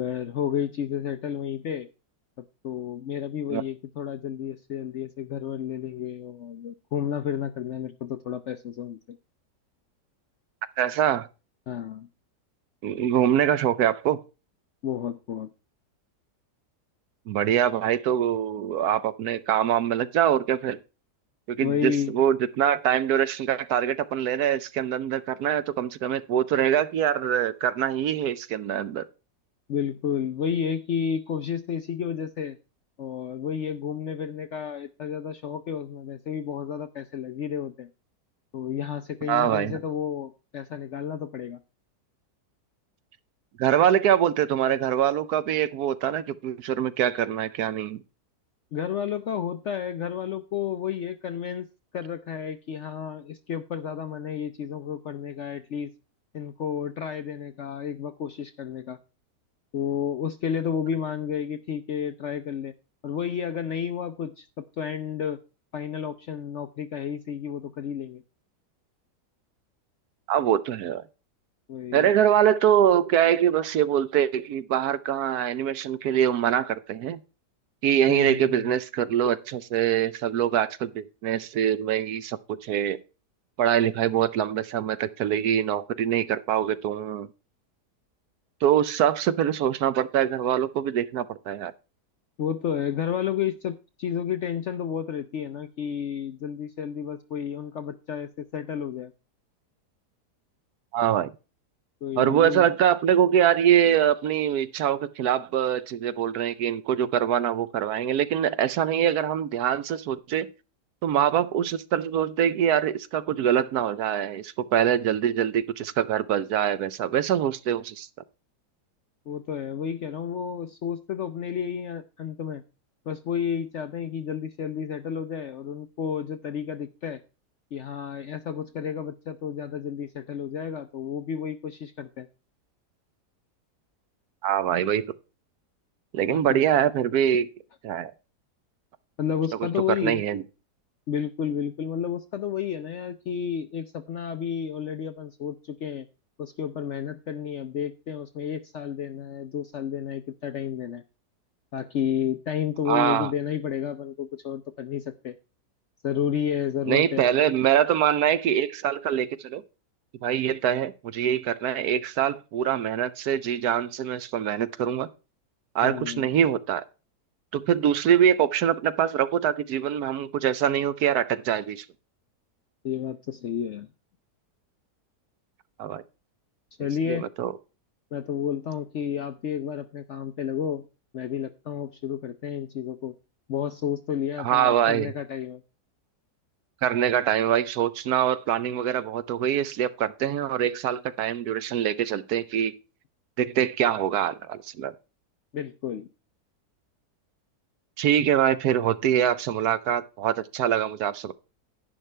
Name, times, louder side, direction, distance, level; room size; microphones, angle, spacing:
voice 1, 0.0-1.9 2.4-9.2 11.7-12.1 14.8-15.5 21.6-22.1 29.7-32.6 33.0-37.9 38.5-41.6 48.7-51.7 51.9-55.9 56.3-59.0 59.7-62.7 63.0-65.4 65.7-68.2 71.7-72.1 78.1-78.7 92.4-99.1 102.0-102.7 119.3-122.6 123.1-127.2 127.7-132.3 136.3-136.6 139.2-140.2 141.1-146.1 146.4-151.0 151.7-155.4 156.0-157.2 165.8-166.3 172.8-173.9 176.8-177.3 178.1-180.9 181.1-183.1 183.5-185.6 195.5-196.1, left 8 dB, 65° left, 0.7 m, -31 dB
voice 2, 10.8-11.3 12.8-14.2 17.3-20.8 21.5-29.0 39.3-39.8 43.6-48.0 70.3-71.0 71.9-77.2 77.8-83.0 83.6-87.3 88.6-91.7 100.9-101.3 102.2-110.5 111.0-118.1 134.4-135.1 136.1-137.5 137.8-138.1 140.0-140.4 152.9-153.3 156.9-159.6 160.2-165.1 165.7-166.8 167.5-171.8 175.8-176.0 177.1-177.5 184.4-185.1 186.8-192.7 193.4-194.9 198.0-201.3, right 10 dB, 70° right, 1.1 m, -24 dB
11.0 x 9.7 x 3.2 m
omnidirectional pair, 1.8 m